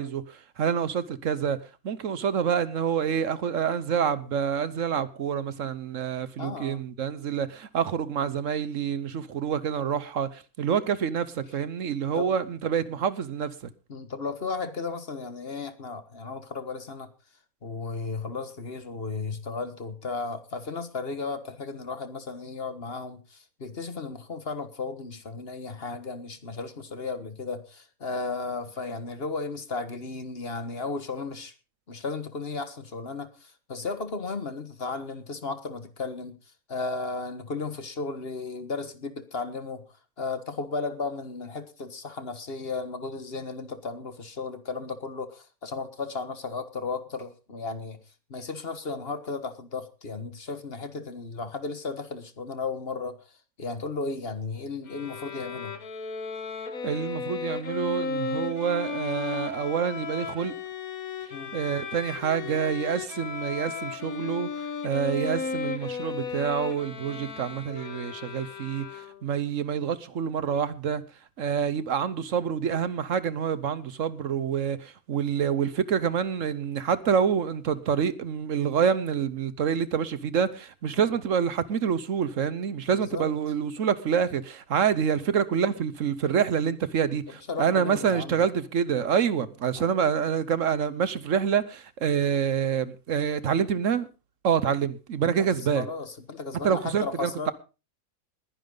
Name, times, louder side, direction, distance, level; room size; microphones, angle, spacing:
voice 1, 0.0-1.6 1.8-13.7 56.8-60.5 61.5-64.5 64.8-71.0 71.4-94.1 94.4-95.9 96.6-97.5, right 7 dB, 65° right, 1.2 m, -27 dB
voice 2, 6.4-6.8 12.1-12.3 13.9-17.1 17.6-31.5 31.9-36.4 36.7-39.8 40.2-48.0 48.3-53.2 53.6-55.8 61.3-61.5 80.9-81.1 83.0-83.3 87.3-88.3 89.7-89.8 95.3-95.5 95.7-97.5, left 4 dB, 45° left, 1.6 m, -34 dB
Bowed string instrument, 54.9-69.4, left 5 dB, 80° left, 2.0 m, -35 dB
20.0 x 10.5 x 3.9 m
omnidirectional pair, 1.5 m